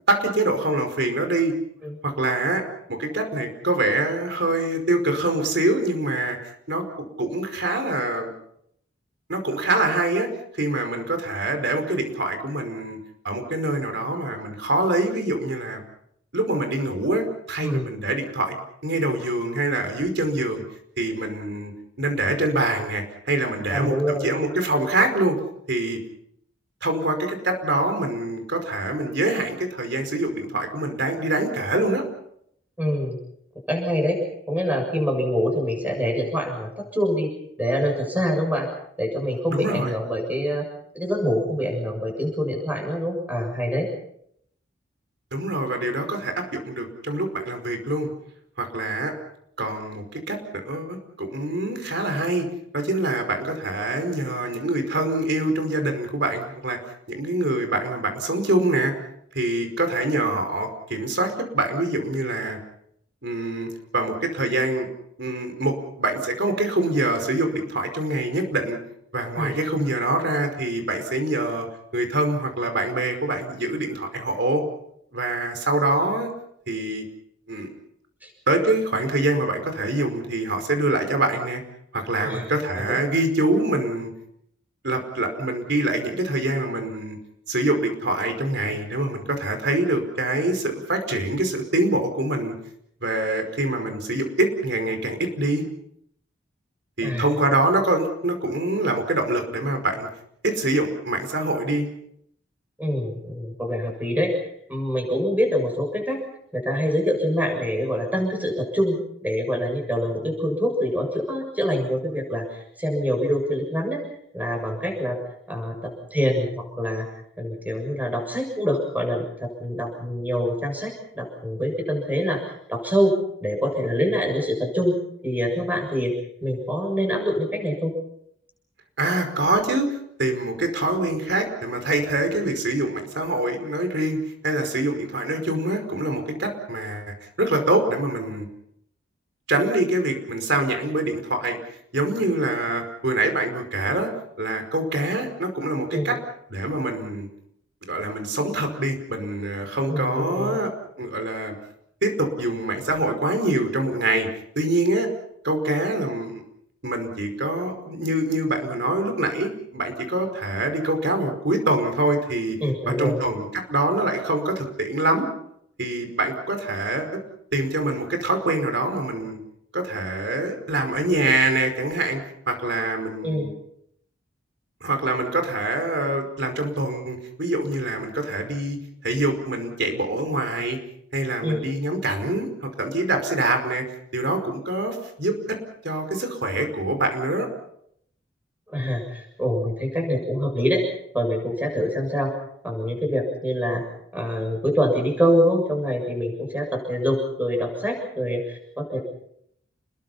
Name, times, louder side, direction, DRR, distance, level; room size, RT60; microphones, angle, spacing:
voice 1, 0.1-1.5 2.0-2.6 2.9-6.4 6.7-8.3 9.3-10.3 10.5-13.0 13.2-15.8 16.3-18.5 18.8-20.6 21.0-21.7 22.0-25.4 25.7-26.0 26.8-32.0 39.5-39.9 45.3-48.1 48.6-49.1 49.6-52.5 52.7-56.8 57.1-58.9 59.3-62.6 63.2-64.9 65.2-68.8 69.1-71.7 71.9-74.6 75.1-76.3 76.7-77.0 77.5-77.7 78.5-81.6 81.9-84.1 84.8-87.2 87.5-92.5 93.0-95.6 97.0-100.1 100.4-101.9 129.0-129.9 130.2-134.2 134.4-138.5 139.5-141.6 141.9-144.1 144.4-146.2 146.5-147.3 147.8-150.7 151.0-151.5 152.0-154.3 154.6-155.1 155.4-156.4 156.8-162.6 162.9-165.3 165.8-167.2 167.5-169.4 169.7-172.2 172.5-173.5 174.8-178.8 179.0-180.8 181.1-183.8 184.1-185.6 185.8-187.5, right 2 dB, 65° right, 6 dB, 5.2 m, -25 dB
voice 2, 23.7-24.4 32.8-33.2 33.7-34.2 34.5-37.3 37.6-38.7 39.0-40.7 40.9-43.9 69.4-69.5 78.2-78.3 82.2-82.5 82.9-83.0 97.0-97.3 102.8-106.2 106.5-109.0 109.2-114.0 114.3-115.2 115.5-117.1 117.4-122.4 122.7-125.0 125.2-126.1 126.4-127.9 145.9-146.1 149.9-150.6 162.6-163.2 173.2-173.5 181.4-181.6 188.7-190.8 191.1-192.3 192.6-193.8 194.1-199.0, equal, 10° right, 2 dB, 7.1 m, -25 dB
30.0 x 21.5 x 5.7 m, 0.71 s
head